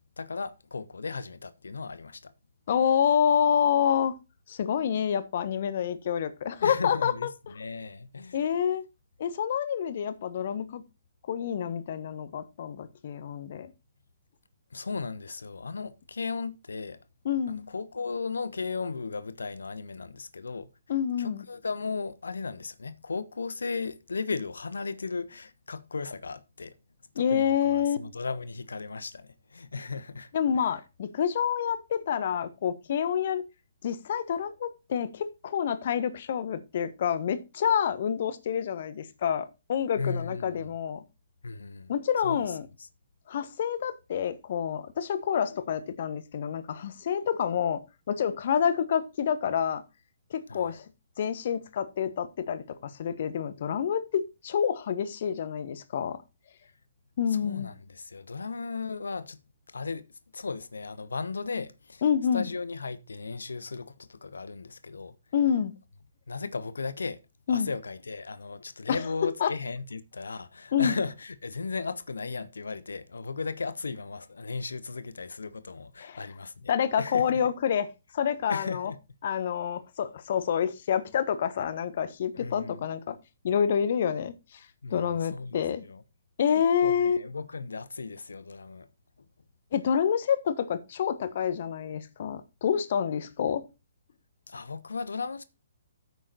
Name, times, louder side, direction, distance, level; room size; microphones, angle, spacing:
voice 1, 0.2-2.3 6.6-8.5 14.7-17.0 17.7-20.7 21.2-26.7 27.1-30.7 40.0-40.7 41.4-41.9 42.2-42.4 50.5-50.8 57.3-59.4 59.7-60.1 60.3-62.0 62.3-65.2 66.3-67.2 67.5-76.7 77.0-77.5 78.5-79.0 82.3-82.9 84.8-86.0 86.8-88.9 94.5-95.4, left 4 dB, 70° left, 1.0 m, -36 dB
voice 2, 2.7-4.1 4.5-7.3 8.3-8.8 9.2-10.8 11.3-13.7 17.2-17.6 20.9-21.4 27.2-28.0 30.3-33.4 33.8-41.0 41.9-42.7 43.3-49.8 50.3-50.8 51.2-56.2 57.2-57.7 62.0-62.5 65.3-65.7 67.5-67.7 68.9-69.0 69.4-69.5 70.7-70.9 76.0-76.2 76.7-77.9 78.1-78.9 79.2-83.2 83.4-84.3 84.9-85.8 86.4-87.2 89.7-93.6, left 8 dB, 50° left, 1.2 m, -28 dB
9.3 x 7.5 x 4.2 m
figure-of-eight pair, 125°, 0 cm